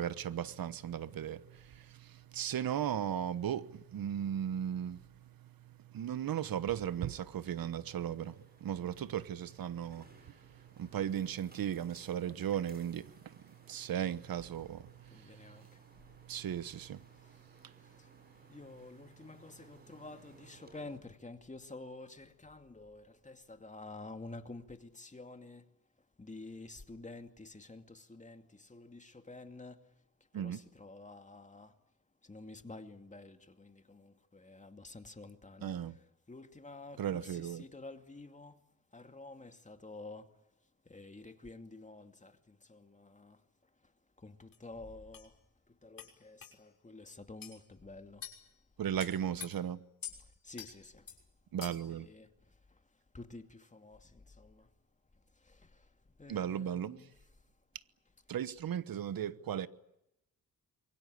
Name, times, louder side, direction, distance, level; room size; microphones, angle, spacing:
voice 1, 0.0-15.7 16.1-17.1 17.6-17.7 30.3-30.6 35.6-36.0 37.0-37.6 48.8-49.8 51.5-52.1 56.3-57.0 58.3-59.7, right 9 dB, 80° right, 1.2 m, -37 dB
sound 1, 6.8-21.0, right 2 dB, 25° right, 7.2 m, -63 dB
voice 2, 15.1-16.0 17.2-18.1 18.5-25.7 26.2-30.0 30.3-31.8 32.2-36.0 36.3-38.6 38.9-40.3 40.8-43.4 43.8-43.9 44.2-45.4 45.7-48.2 48.9-49.4 50.2-51.1 51.9-54.7 55.3-57.1, left 2 dB, 20° left, 2.4 m, -50 dB
sound 2, 44.5-44.6 45.1-45.3 46.0-46.1 46.4-46.5 47.4-47.6 48.2-48.4 49.0-49.5 50.0-50.2 50.6-50.7 51.1-51.2 51.6-51.9, left 9 dB, 70° left, 6.1 m, -45 dB
26.5 x 23.0 x 8.6 m
cardioid pair, 105°, 34 cm